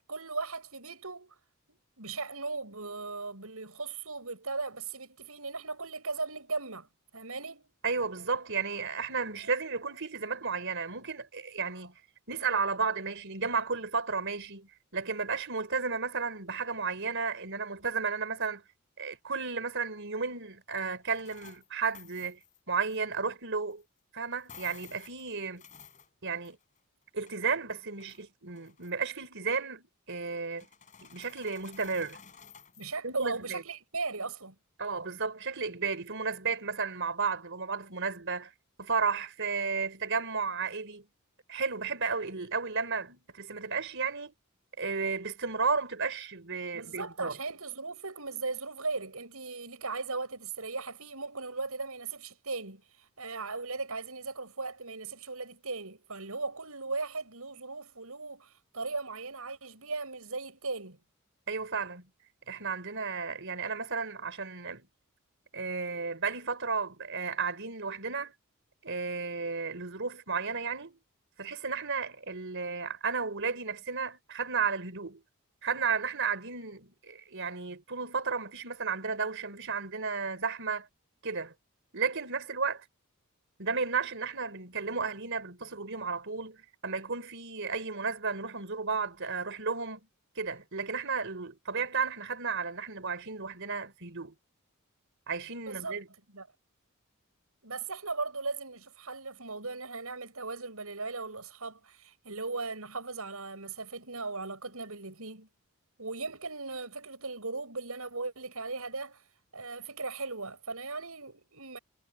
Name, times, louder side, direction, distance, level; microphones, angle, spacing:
voice 1, 0.1-1.4 1.7-7.7 32.8-34.6 46.7-61.0 95.6-96.0 96.3-96.5 97.6-105.5 106.0-109.2 109.5-111.8, right 3 dB, 75° right, 7.3 m, -38 dB
voice 2, 7.8-12.0 12.3-18.6 19.0-22.4 22.7-23.8 24.1-25.6 26.2-26.6 27.1-30.7 31.0-32.2 33.0-33.6 34.8-38.5 38.8-41.1 41.5-44.3 44.8-47.4 61.5-62.1 62.5-64.9 65.5-68.3 68.8-71.0 71.4-75.2 75.6-80.9 81.2-81.5 81.9-82.8 83.6-90.0 90.4-94.3 95.3-96.1, right 5 dB, 55° right, 4.1 m, -33 dB
sound 1, 21.1-23.0 23.7-23.8 24.3-26.8 27.0-28.2 28.6-29.1 30.4-33.0, left 7 dB, 35° left, 7.0 m, -53 dB
head